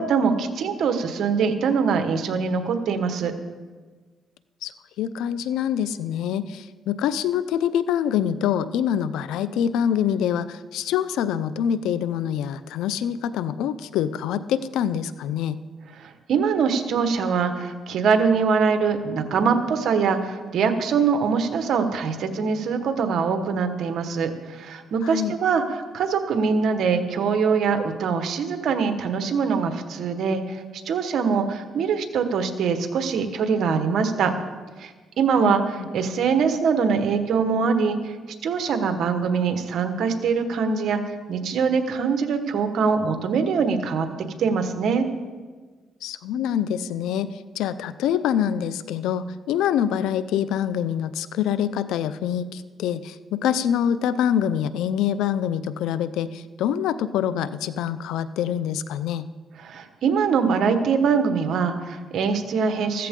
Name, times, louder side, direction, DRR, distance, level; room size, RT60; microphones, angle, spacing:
voice 1, 0.0-3.3 16.0-25.6 25.9-34.3 34.8-35.6 35.9-38.1 38.4-41.0 41.3-44.1 44.4-45.1 59.6-63.1, right 5 dB, 70° right, 7 dB, 1.3 m, -23 dB
voice 2, 5.0-15.6 25.0-25.3 35.4-35.9 46.0-59.3, left 9 dB, 90° left, 14 dB, 0.5 m, -25 dB
15.0 x 14.5 x 3.8 m, 1.4 s
cardioid pair, 90°, 0 cm